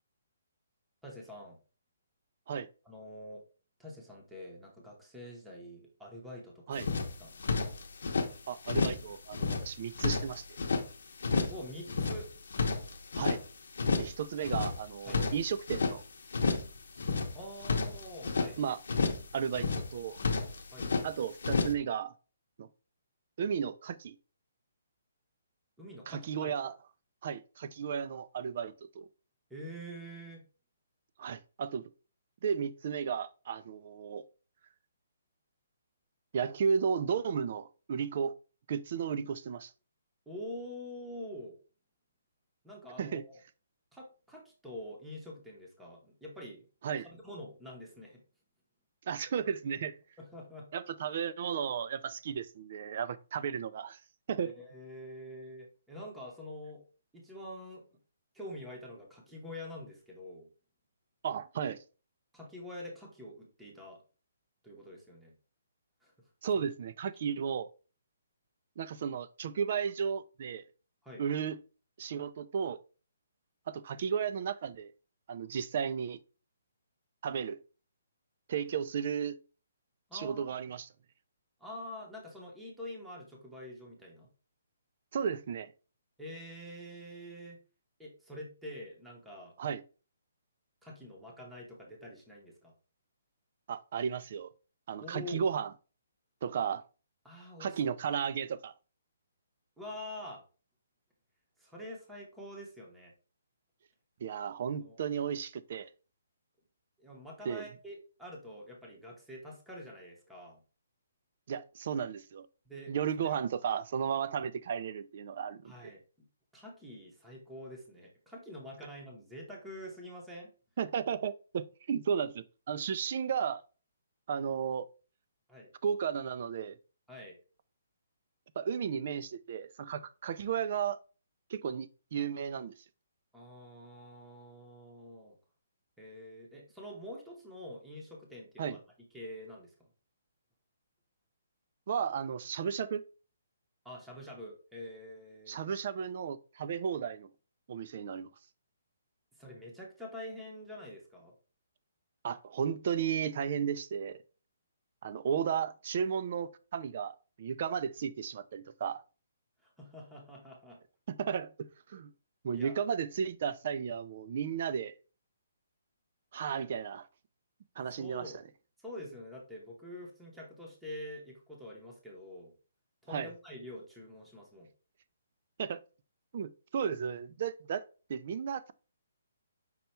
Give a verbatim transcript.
大成さん、はい。あのー大成さんってなんか学生時代アルバイトとかってはい。やったんですか？あ、アルバイト、あの、私みっつしてまして。お、みっつ。はい。で、ひとつめが、あの、はい。飲食店の、ああ、はい。まあ、アルバイトと、はい。あとふたつめが、あの海の牡蠣、海の牡蠣牡蠣。はい。小屋、はい。牡蠣小屋のアルバイトと、ええはい。あと、で、みっつめが、あの、野球のドームの売り子、グッズの売り子してましー。おー。なんかあた。の、か、牡蠣と飲食店ですか？やっぱりはい。食べ物なんですね。あ、そうですね。やっぱ食べ物、やっぱ好きですんで、やっぱ食べるのが。えー、え、なんかその、一番興味湧いたのが牡蠣小屋なんですけど、あ、はい。牡蠣小屋で牡蠣を売っていたということですよね。そうですね。牡蠣を、なんかその直売所ではい。売る仕事と、あと牡蠣小屋の中で、あの、実際に食べる、提供する仕事がありあましたね。あ、あー、なんかそのイートインもある直売所みたいな。そうですね。えー、え、それってなんかはい。牡蠣のまかないとか出たりしないんですか？あ、ありますよ。あの、お牡蠣ごおー。飯とか、ああー、美牡味しそ蠣の唐揚げとか。う。うわー、それ最高ですよね。いやー、本当に美味しくて。いや、まかないで、あるとやっぱり学生助かるじゃないですか。いや、そうなんですよ。で、夜ごそれ、飯とか、そのまま食べて帰れるっていうのがあるので。はい。牡蠣最高ですね。牡蠣のまかないなんて贅沢すぎません？そうなんですよ。あの、出身が、あの、はい。福岡なので、はい。やっぱ海に面してて、そのかかき小屋が結構に有名なんですよ。あー、えーえ、そのもう一つの飲食店っていうはい。のは何系なんですか？は、あの、しゃぶしゃぶ、あ、しゃぶしゃぶ。えしゃぶしゃぶの食べ放題のお店になります。ー、それめちゃくちゃ大変じゃないですか？あ、本当に大変でして、あの、オーダー、注文の紙が床までついてしまったりとか、もういや、床までついた際にはもうみんなで、はぁ、みたいな、悲しんでましたそう、ね。そうですよね。だって僕、普通に客として行くことはありますけど、とんでもはい。ない量注文しますもん。うんそうですよね。だ、だってみんな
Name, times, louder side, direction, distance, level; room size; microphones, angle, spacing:
voice 1, 1.0-1.6 2.9-3.4 3.8-6.8 7.2-7.4 11.5-12.3 15.1-15.2 17.3-18.6 20.7-20.9 25.8-26.6 29.5-30.4 40.3-41.6 42.6-43.2 43.9-46.6 47.1-48.2 50.2-50.7 54.4-56.8 57.1-57.8 58.3-60.5 62.3-64.0 64.6-65.3 66.0-66.1 66.5-66.7 71.0-71.2 80.1-80.5 81.6-84.3 86.2-87.6 88.0-89.5 90.8-92.7 95.0-95.4 97.2-97.8 99.8-100.4 101.6-103.1 104.7-105.0 107.0-110.6 112.7-112.9 113.2-113.4 115.6-116.0 116.5-120.5 125.5-125.7 127.1-127.4 133.3-135.4 136.0-138.8 139.1-139.7 143.8-145.6 149.4-151.3 159.6-160.8 162.5-162.7 168.0-168.4 168.8-172.5 173.0-174.7, left 1 dB, 5° right, 0.7 m, -46 dB
dragon wings, 6.8-8.3 8.7-9.1 9.3-10.9 11.2-11.6 11.9-13.4 13.8-14.2 14.4-16.0 16.3-16.7 17.0-18.5 18.9-19.3 19.5-21.1 21.4-21.7, left 4 dB, 75° left, 0.8 m, -31 dB
voice 2, 8.5-10.6 13.2-13.4 14.0-16.0 18.6-18.8 19.3-20.2 21.0-22.1 22.6-22.7 23.4-24.2 26.1-26.7 27.2-29.1 31.2-31.9 32.4-34.2 36.3-38.3 38.7-39.7 43.0-43.3 46.8-47.1 49.1-50.0 50.7-54.0 54.3-54.5 61.2-61.8 66.4-67.7 68.8-70.6 71.2-71.6 72.0-72.8 73.7-74.9 75.3-76.2 77.2-77.6 78.5-79.4 80.1-80.9 85.1-85.7 89.6-89.8 93.7-94.5 94.9-95.7 96.4-96.9 97.6-98.7 104.2-105.9 107.5-107.7 111.5-112.5 112.9-115.9 120.8-123.6 124.3-124.9 125.8-126.8 128.6-131.0 131.5-132.8 138.6-138.8 141.9-143.0 145.5-147.3 147.7-148.3 152.2-154.2 155.0-159.0 161.1-162.1 162.4-164.9 166.3-167.1 167.8-168.3 173.1-173.3 175.6-175.8 176.3-177.8 178.1-178.7, right 7 dB, 40° right, 0.3 m, -34 dB
5.4 x 2.2 x 4.2 m
hypercardioid pair, 170°, 0 cm